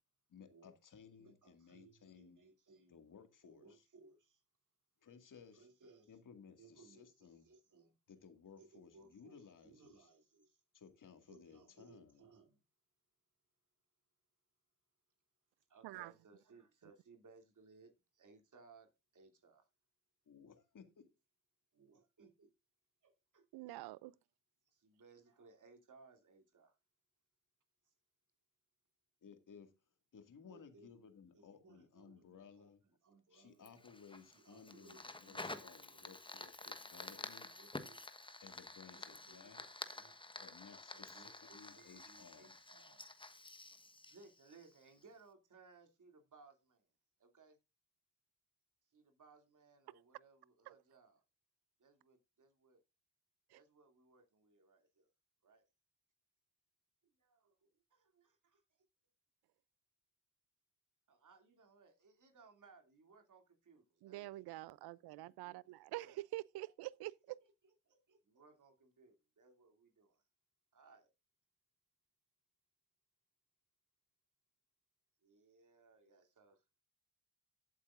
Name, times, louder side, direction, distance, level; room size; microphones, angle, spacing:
voice 1, 0.3-2.4 2.9-3.8 5.0-5.7 6.1-7.5 8.1-10.1 10.7-12.3 20.3-21.1 29.2-29.7 30.1-32.8 33.3-37.5 38.4-39.7 40.3-42.6, left 6 dB, 50° left, 2.1 m, -59 dB
voice 2, 1.2-3.0 3.4-4.4 5.5-6.1 6.6-7.9 8.6-10.6 11.3-12.6 15.7-19.7 21.7-22.5 23.0-23.8 24.7-26.8 27.8-27.9 30.5-30.9 31.3-33.7 34.3-38.0 38.9-40.2 40.9-43.1 44.1-46.9 47.2-47.6 48.9-51.2 51.8-52.8 53.5-55.1 55.4-55.6 57.2-58.6 61.1-64.6 65.1-66.2 66.6-66.7 67.0-67.1 67.6-70.2 70.7-71.1 75.2-76.6, right 4 dB, 50° right, 2.8 m, -65 dB
voice 3, 23.5-24.1 50.7-50.8 53.5-53.6 64.0-67.4, right 18 dB, 75° right, 0.6 m, -46 dB
Fire, 33.7-45.0, left 2 dB, 15° left, 1.3 m, -51 dB
15.5 x 8.4 x 2.5 m
hypercardioid pair, 45°, 39 cm